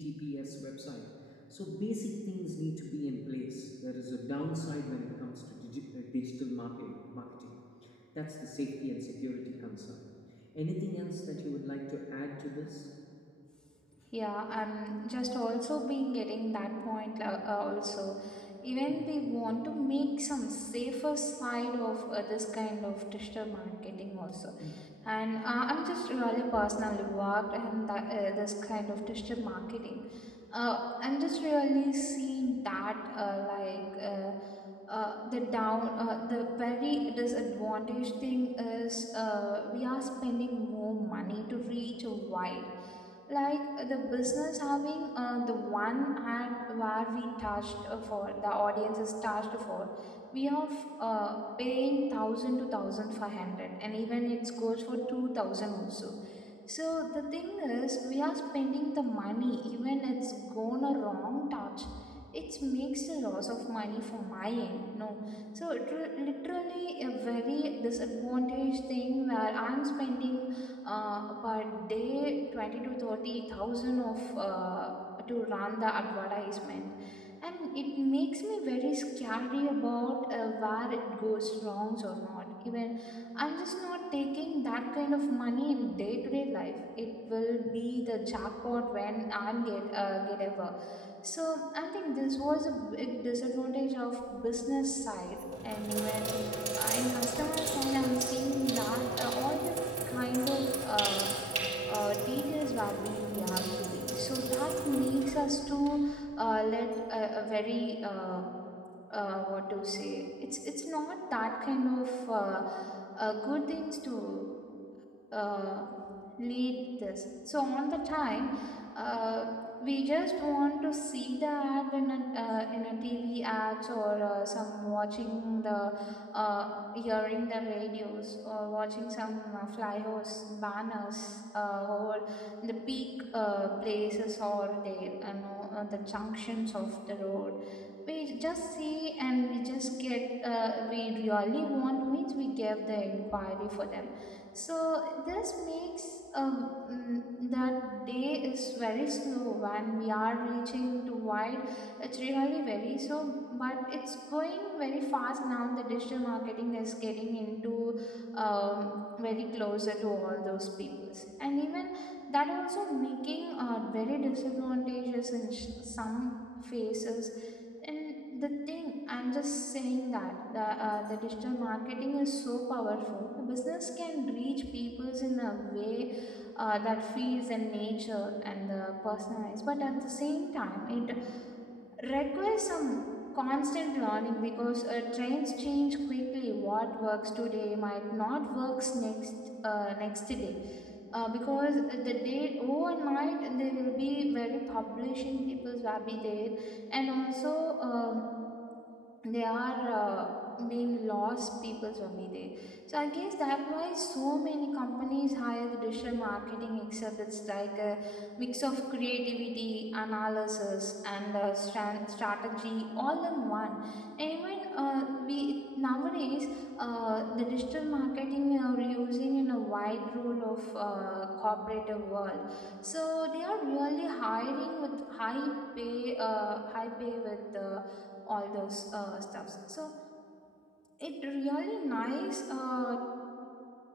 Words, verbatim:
G P S website. So basic things need to be in place. There is a downside when it comes to digi digital marketing. marketing. That's the safety and security concern. Anything else that you would like to add to this? Yeah, and just also being getting that point uh, uh, also, even we want to make some safer side of uh, this kind of digital marketing also. And uh, I'm just really personally worked in that uh, this kind of digital marketing. Uh, I'm just really seeing that uh, like uh, uh, the down uh, the very disadvantage thing is uh, we are spending more money to reach a wide, like the business having uh, the one ad where we touched uh, for the audience is touched for, we are uh, paying thousand to thousand five hundred, and even it goes for two thousand also. So the thing is we are spending the money, even it's gone a wrong touch, it makes a loss of money for my end. No, so it re- literally a very disadvantage thing where I'm spending uh, per day twenty to thirty thousand of uh, to run the advertisement, and it makes me very scary about uh, where it goes wrong or not. Even I'm just not taking that kind of money in day to day life. It will be the jackpot when I'm get uh, get ever. So I think this was a big disadvantage of business side, and even uh, in customer side, I'm seeing that uh, all the kind of uh, uh, details were being we have to be. So that makes us to uh, let a, a very uh, uh, what to say. It's it's not that kind of uh, uh, good things to uh, lead this. So on the time, uh, we just want to see the ad in a, uh, in a T V ads, or uh, some watching the uh, hearing the radios, or watching some uh, flyers banners uh, or the peak uh, places or there, you know, uh, the junctions of the road. We just see and we just get uh, we really want means we give the inquiry for them. So this makes um, mm, that day is very slow when we are reaching to wide. It's really very so, but it's going very fast now. The digital marketing is getting into um, very closer to all those peoples, and even that also making uh, very disadvantages in sh- some phases. And the thing I'm just saying that the uh, the digital marketing is so powerful. The business can reach peoples in a way uh, that feels the nature and the personalized, but at the same time, it requires some constant learning, because uh, trends change quickly. What works today might not works next uh, next day, uh, because the day overnight they will be very publishing people will be there, and also um, they are uh, being lost people will be there. So I guess that why so many companies hire the digital marketing, except it's like a mix of creativity, analysis, and uh, stran- strategy all in one. And even uh, we nowadays uh, the digital marketing are using in a wide role of uh, corporate world. So they are really hiring with high pay, uh, high pay with uh, all those uh, stuffs. So it really nice uh,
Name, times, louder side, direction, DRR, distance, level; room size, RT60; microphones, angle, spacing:
voice 1, 0.0-7.6 7.8-10.1 10.5-12.9 18.9-19.1 24.6-24.7 39.6-39.7 44.3-44.4, left 1 dB, 25° left, -1 dB, 1.7 m, -39 dB
voice 2, 14.1-34.5 34.9-43.0 43.3-61.9 62.3-74.9 75.3-99.8 100.1-101.6 101.8-108.5 109.1-114.4 115.3-115.9 116.4-119.5 119.8-133.1 133.3-158.9 159.2-166.3 166.6-167.6 167.8-181.4 182.0-183.0 183.3-189.3 189.6-198.2 199.2-200.3 200.6-229.9 231.0-233.0, equal, 5° left, -2 dB, 2.0 m, -34 dB
Sink (filling or washing), 94.2-94.6 95.3-106.2, right 3 dB, 35° right, 3.7 m, -36 dB
28.5 x 12.0 x 8.4 m, 2.9 s
head